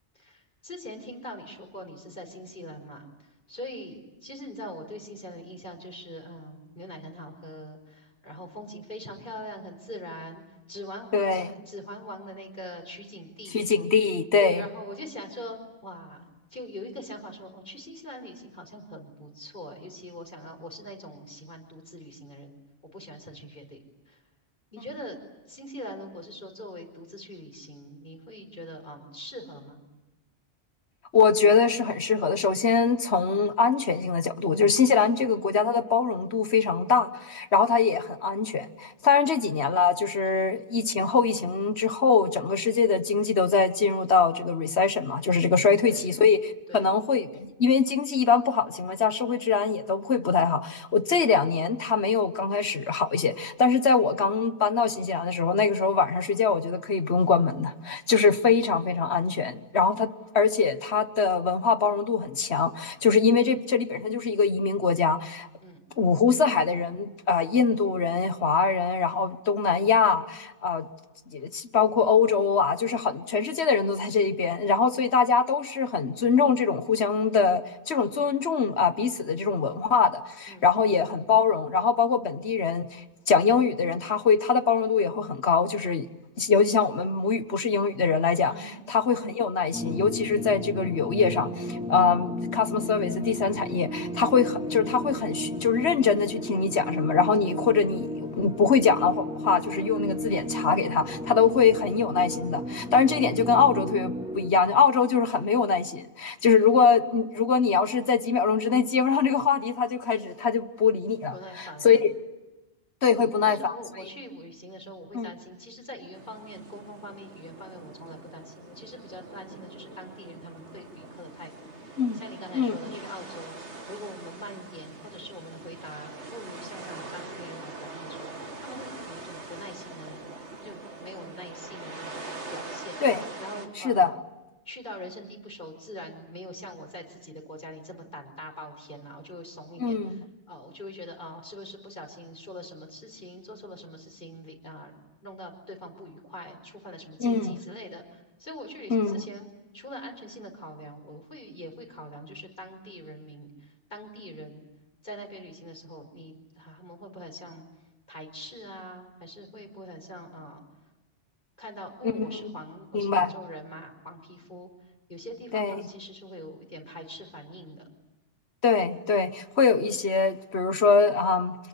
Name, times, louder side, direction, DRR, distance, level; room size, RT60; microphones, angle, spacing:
voice 1, 0.2-10.4 10.7-13.6 14.4-22.6 22.9-23.8 24.1-24.2 24.7-25.2 25.5-29.8 40.3-40.5 45.5-46.1 46.7-46.9 63.2-63.6 65.6-65.8 80.5-80.7 88.5-88.8 111.3-112.0 113.1-130.3 130.6-133.0 133.4-134.1 134.7-149.5 149.7-154.6 155.0-157.6 158.1-160.6 161.6-164.7 165.1-167.8, equal, 45° left, 4 dB, 5.2 m, -43 dB
voice 2, 11.1-11.5 13.5-14.6 31.1-65.5 66.0-70.9 71.3-86.1 86.4-112.1 113.0-113.8 115.1-115.3 122.0-122.2 122.5-123.0 133.0-133.2 133.8-134.1 139.8-140.2 147.2-147.6 148.9-149.2 162.1-162.2 162.9-163.3 165.5-165.8 168.6-171.5, left 5 dB, 70° left, 11 dB, 1.5 m, -23 dB
sound 1, 89.7-104.5, left 1 dB, 5° right, 3.2 m, -33 dB
sound 2, 116.1-133.7, right 3 dB, 85° right, 2.6 m, -43 dB
27.0 x 21.5 x 9.9 m, 1.1 s
omnidirectional pair, 1.1 m